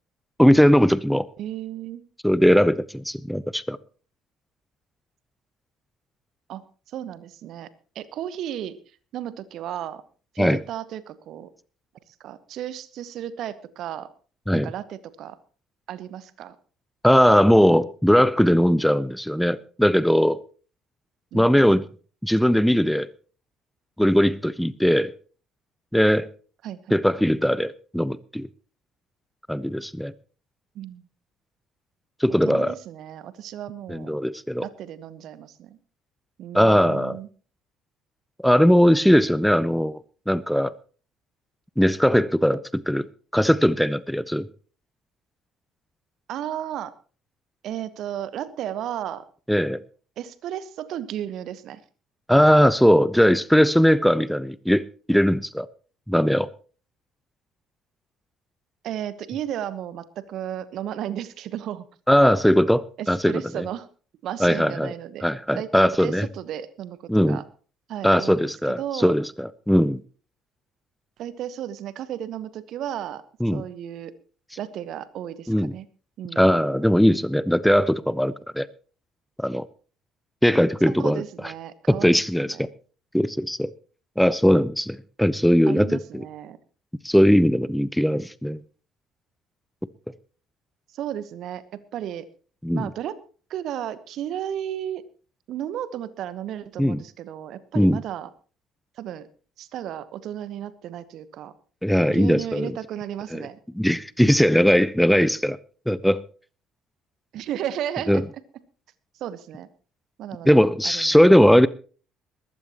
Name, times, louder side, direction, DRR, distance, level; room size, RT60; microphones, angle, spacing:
voice 1, 0.4-1.3 2.2-3.8 10.4-10.6 14.5-14.7 17.0-20.4 21.3-21.9 22.2-23.1 24.0-25.1 25.9-26.3 26.9-28.5 29.5-30.1 32.2-32.7 33.9-34.7 36.5-37.2 38.4-40.0 40.3-40.7 41.8-44.5 49.5-49.8 52.3-55.7 56.1-56.5 62.1-63.6 64.4-64.9 65.2-66.3 67.1-67.4 68.0-70.0 73.4-73.6 75.5-75.7 76.4-78.7 79.4-79.7 80.4-81.2 81.9-82.7 83.1-83.7 84.2-86.2 87.0-88.6 92.6-92.9 96.8-97.0 97.8-98.0 101.8-102.7 103.3-103.4 103.8-105.6 105.9-106.2 108.1-108.2 110.5-111.7, equal, ahead, 19 dB, 0.7 m, -19 dB
voice 2, 1.4-2.0 6.5-6.6 6.9-7.7 7.9-8.8 9.1-10.0 10.3-11.5 12.2-14.1 14.5-15.4 15.9-16.6 26.6-27.0 30.7-31.1 32.4-34.2 34.6-35.8 36.4-37.3 46.3-46.9 47.6-49.2 50.2-51.8 58.8-61.9 63.0-63.9 64.2-65.3 65.5-65.7 66.0-67.4 67.9-69.1 71.2-73.2 73.5-74.1 74.6-75.9 76.2-76.6 80.8-82.2 82.5-82.7 85.6-86.6 90.9-92.3 92.7-93.2 93.5-95.0 95.5-98.3 99.0-99.3 99.6-101.5 102.1-103.6 107.3-108.2 109.2-109.7 110.2-111.3, right 11 dB, 55° right, 16 dB, 1.1 m, -34 dB
21.0 x 15.0 x 3.0 m, 0.39 s
figure-of-eight pair, 50°, 0 cm